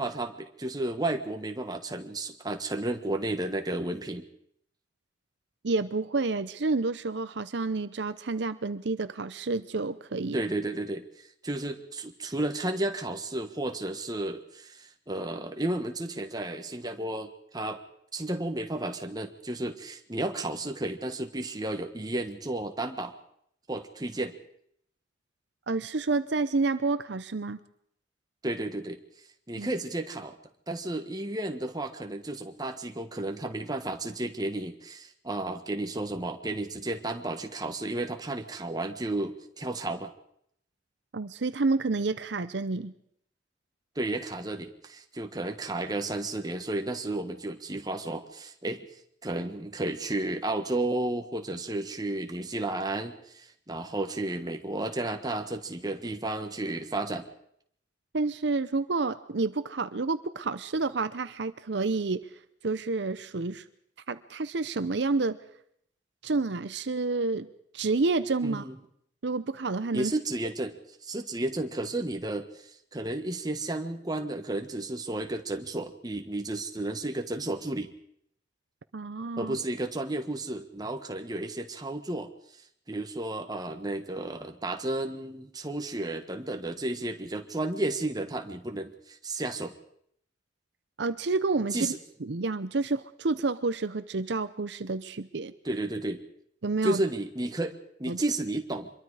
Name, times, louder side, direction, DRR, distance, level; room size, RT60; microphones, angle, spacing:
voice 1, 0.0-4.2 10.3-17.8 18.1-23.1 23.7-24.3 28.4-29.0 29.5-30.4 30.7-40.1 43.9-48.8 49.2-57.3 68.4-68.8 69.9-70.7 71.0-77.9 79.4-82.3 82.9-89.7 91.7-92.0 95.6-96.2 96.8-98.9, right 2 dB, 20° right, 5 dB, 1.5 m, -32 dB
voice 2, 5.6-10.4 25.7-27.6 29.6-29.7 41.1-42.9 58.1-62.3 62.6-63.6 64.1-65.4 66.2-67.5 67.7-68.6 69.2-70.1 78.9-79.6 91.0-91.9 92.2-95.5 96.6-97.1 98.1-98.2, right 3 dB, 65° right, 12 dB, 0.7 m, -29 dB
25.5 x 22.5 x 4.9 m, 0.71 s
head